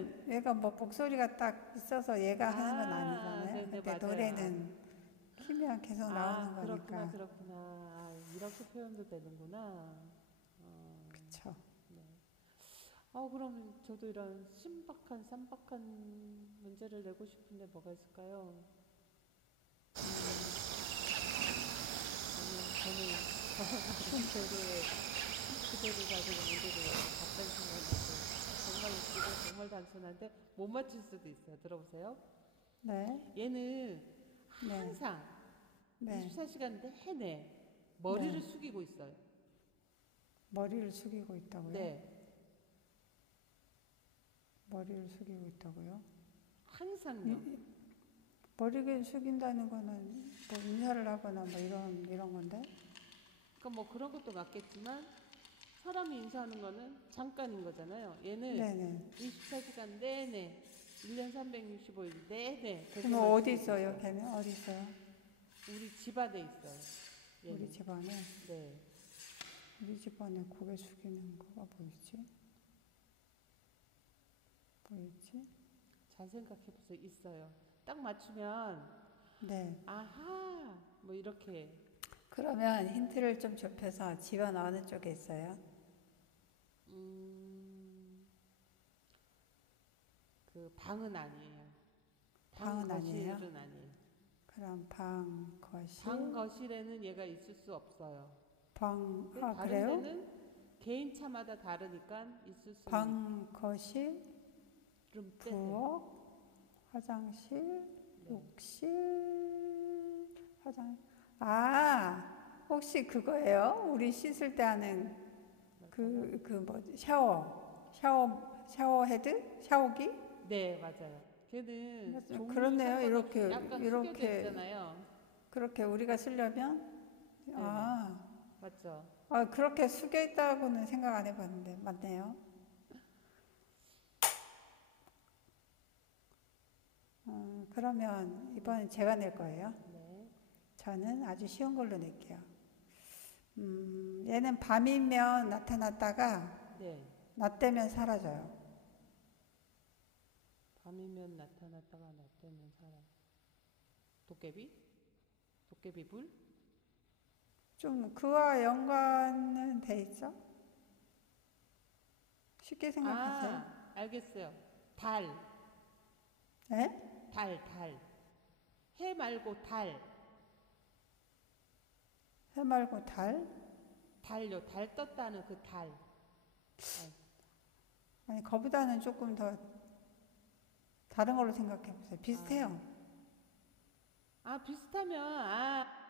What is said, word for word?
얘가 뭐 목소리가 딱 있어서 얘가 아, 하는 건 아니잖아요. 네네, 근데 맞아요. 노래는 키면 계속 아, 나오는 거니까. 그렇구나, 그렇구나. 아, 이렇게 표현도 되는구나. 어, 그쵸. 네. 어, 그럼 저도 이런 신박한, 쌈박한 문제를 내고 싶은데 뭐가 있을까요? 음, 저는, 저는 그대로의, 그대로 가지고 문제를 갑자기 생각나고. 정말 웃기고 정말 단순한데 못 맞출 수도 있어요. 들어보세요. 네. 얘는 항상 네. 이십사 시간 내내 머리를 네. 숙이고 있어요. 머리를 숙이고 있다고요? 네. 머리를 숙이고 있다고요? 항상요. 이, 머리를 숙인다는 거는 뭐 인사를 하거나 뭐 이런 이런 건데? 그러니까 뭐 그런 것도 맞겠지만 사람이 인사하는 거는 잠깐인 거잖아요. 얘는 네네. 이십사 시간 내내 일 년 삼백육십오 일 내내. 그럼 어디 있어요? 걔는 어디 있어요? 우리 집 안에 있어요. 얘는. 우리 집 안에? 네. 우리 집 안에 고개 숙이는 거가 뭐 있지? 뭐 있지? 잘 생각해 보세요. 있어요. 딱 맞추면 네. 아하 뭐 이렇게. 그러면 힌트를 좀 좁혀서 집안 어느 쪽에 있어요? 음, 그 방은 아니에요. 방은 방, 아니에요? 거실은 아니에요. 그럼 방, 거실? 방, 거실에는 얘가 있을 수 없어요. 방, 아 다른 그래요? 데는 개인차마다 다르니까 있을 수 방, 있는. 거실, 부엌, 화장실, 네. 욕실, 화장실. 아, 혹시 그거예요? 우리 씻을 때 하는 그, 그 뭐, 샤워. 샤워, 샤워 헤드? 샤워기? 네, 맞아요. 걔는 그렇네요. 이렇게, 약간 이렇게. 있잖아요. 그렇게 우리가 쓰려면? 네. 아. 맞죠. 아, 그렇게 숙여 있다고는 생각 안 해봤는데, 맞네요. 어, 그러면 이번엔 제가 낼 거예요. 네. 저는 아주 쉬운 걸로 낼게요. 음, 얘는 밤이면 나타났다가 네. 낮 되면 사라져요. 밤이면 나타났다가 낮 되면 사라져. 도깨비? 도깨비 불? 좀 그와 연관은 돼 있죠? 쉽게 생각하세요. 아, 알겠어요. 달. 에? 달, 달. 해 말고 달. 해 말고 달? 달요. 달 떴다는 그 달. 달. 아니, 거보다는 조금 더 다른 걸로 생각해 보세요. 비슷해요. 아, 아 비슷하면, 아.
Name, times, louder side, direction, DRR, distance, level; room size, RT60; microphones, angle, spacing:
voice 1, 0.0-4.7 5.5-7.1 8.3-8.4 11.3-11.6 20.0-20.6 24.1-24.3 32.8-33.2 34.6-35.0 36.0-36.3 38.1-38.4 40.5-41.9 44.7-46.0 47.2-47.6 48.6-52.7 58.5-59.0 63.0-64.9 67.5-68.3 69.5-72.3 74.9-75.5 79.4-79.8 82.3-85.6 92.6-93.4 94.6-96.4 98.8-100.0 102.9-104.2 105.5-106.0 106.9-107.9 108.3-110.3 110.6-111.0 111.4-112.2 112.7-115.1 115.9-117.5 117.9-120.2 122.1-124.6 125.5-126.8 127.5-128.2 129.3-132.4 134.2-134.4 137.3-139.7 140.8-142.5 143.0-143.3 143.6-146.5 147.4-148.5 157.8-160.3 162.6-163.6 166.7-167.0 172.5-173.5 176.8-177.1 178.3-179.6 181.1-182.8, left 11 dB, 90° left, 17 dB, 0.9 m, -37 dB
voice 2, 2.5-4.5 5.3-5.8 6.1-10.2 10.6-11.4 11.9-12.2 12.5-18.7 22.3-30.3 30.6-32.2 33.1-34.0 34.5-35.3 36.1-37.5 38.0-39.2 41.6-42.0 46.7-47.4 53.6-55.1 55.8-58.7 59.2-60.6 61.0-64.0 65.7-66.9 67.4-67.8 68.4-68.9 76.1-77.5 77.9-78.9 79.2-81.8 86.9-88.3 90.5-91.8 92.5-94.0 96.0-98.4 99.4-100.2 100.8-103.1 105.1-105.8 108.2-108.5 115.8-116.3 120.4-121.2 121.5-125.1 127.6-128.0 128.6-129.1 132.9-133.1 133.8-134.0 138.6-138.8 139.8-140.3 146.7-147.1 150.8-153.0 154.3-154.7 155.8-156.3 163.0-164.6 165.0-165.4 167.3-168.0 168.9-170.0 174.2-176.0 177.0-177.1 182.3-182.8 184.4-185.8, right 4 dB, 10° right, 14 dB, 0.6 m, -46 dB
sound 1, 20.0-29.5, right 10 dB, 70° right, 0.9 m, -40 dB
sound 2, 50.1-50.6 51.2-51.8 52.2-56.6 57.1-58.3 58.7-58.9 59.1-60.4 60.6-61.3 61.6-61.7 62.0-62.2 62.7-63.5 64.2-64.7 65.4-66.1 66.6-67.3 67.9-68.5 68.9-69.5, left 5 dB, 50° left, 2.9 m, -57 dB
23.0 x 18.5 x 7.8 m, 2.1 s
wide cardioid pair, 135°, 49 cm